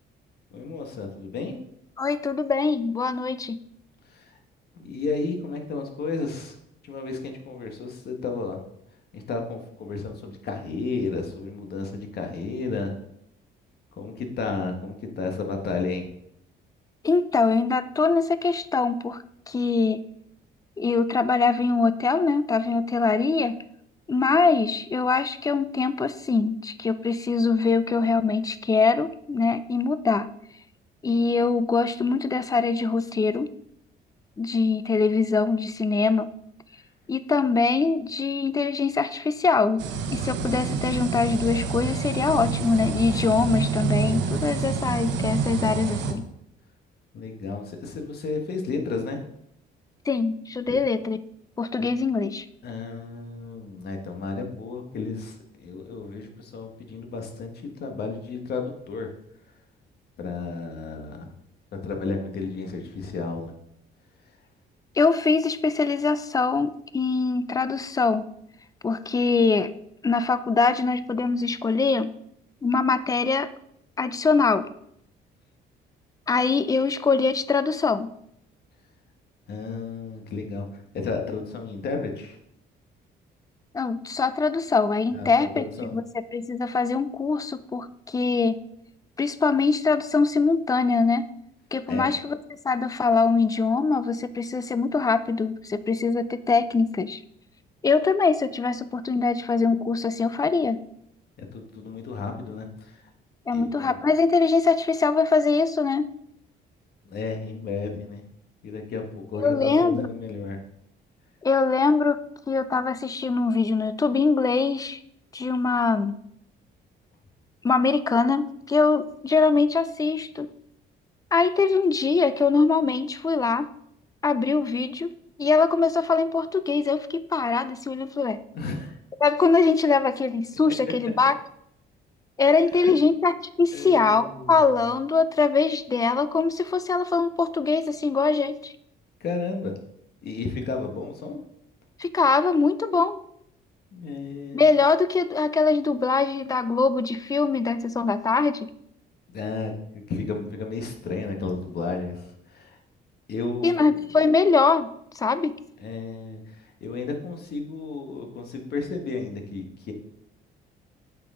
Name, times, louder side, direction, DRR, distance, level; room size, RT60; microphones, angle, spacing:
voice 1, 0.5-1.6 4.0-4.4 4.7-6.6 6.8-8.6 9.1-12.9 14.0-16.1 47.1-49.2 50.7-50.8 51.8-51.9 52.6-59.1 60.2-61.3 61.7-63.5 64.3-64.4 79.5-82.4 85.1-86.0 91.9-92.1 101.4-103.0 103.5-103.9 107.0-108.2 108.6-110.6 128.5-129.0 132.8-132.9 133.7-134.6 139.2-139.7 140.2-141.4 143.9-144.6 149.3-152.8 153.3-153.9 155.8-159.9, left 4 dB, 60° left, 4 dB, 1.5 m, -32 dB
voice 2, 2.0-3.6 17.0-19.2 19.5-20.0 20.8-23.6 24.1-30.3 31.0-33.5 34.4-36.3 37.1-39.8 40.1-46.2 50.1-51.2 51.6-52.5 65.0-68.3 68.8-69.7 70.0-72.1 72.6-73.5 74.0-74.7 76.3-78.1 83.7-88.6 89.2-91.3 91.7-92.4 92.6-97.2 97.8-100.8 103.5-106.1 109.4-110.1 111.4-112.2 112.5-115.0 115.3-116.1 117.6-120.5 121.3-123.7 124.2-125.1 125.4-128.4 129.2-131.4 132.4-138.7 142.0-143.2 144.5-148.7 153.6-155.6, left 4 dB, 20° left, 14 dB, 0.4 m, -23 dB
sound 1, 39.8-46.1, right 5 dB, 80° right, 1.1 m, -27 dB
8.4 x 5.9 x 3.8 m, 0.74 s
cardioid pair, 110°, 19 cm